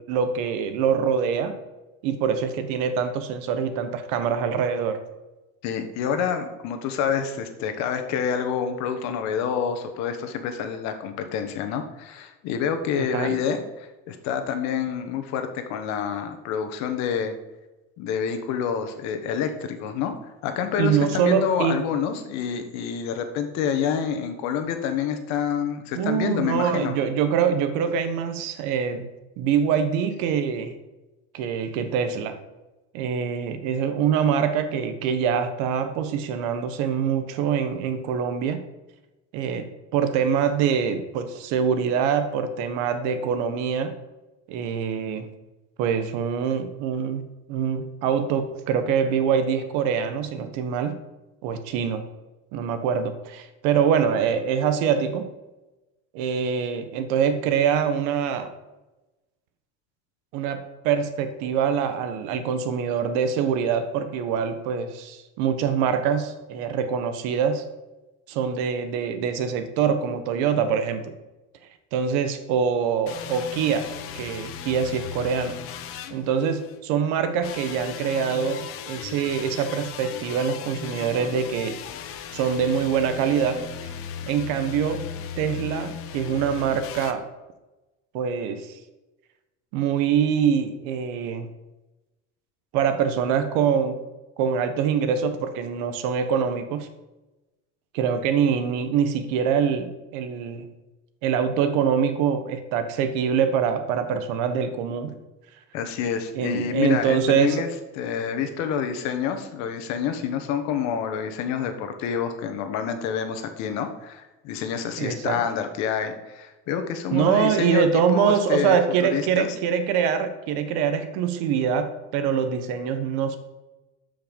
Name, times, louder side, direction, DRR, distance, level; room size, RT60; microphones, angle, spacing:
voice 1, 0.1-1.5 2.0-5.0 13.0-13.4 20.8-21.8 25.9-29.1 29.4-30.7 31.3-32.4 32.9-38.6 39.3-43.9 44.5-45.3 45.8-47.2 47.5-51.0 51.4-52.1 52.5-55.3 56.1-58.5 60.3-67.6 68.3-71.1 71.9-73.9 74.1-75.6 76.1-81.8 82.3-83.9 84.3-85.0 85.4-87.2 88.1-88.7 89.7-91.5 92.7-94.0 94.4-96.9 97.9-100.7 101.2-105.1 106.3-107.6 115.0-115.4 117.1-123.4, right 7 dB, 85° right, 9 dB, 1.3 m, -24 dB
voice 2, 5.6-17.3 18.0-27.0 105.7-107.7 107.9-119.5, left 7 dB, 70° left, 7 dB, 1.4 m, -28 dB
sound 1, 73.1-76.8 77.4-87.1, left 8 dB, 50° left, 1.0 m, -37 dB
12.5 x 5.7 x 5.3 m, 1.1 s
cardioid pair, 160°, 29 cm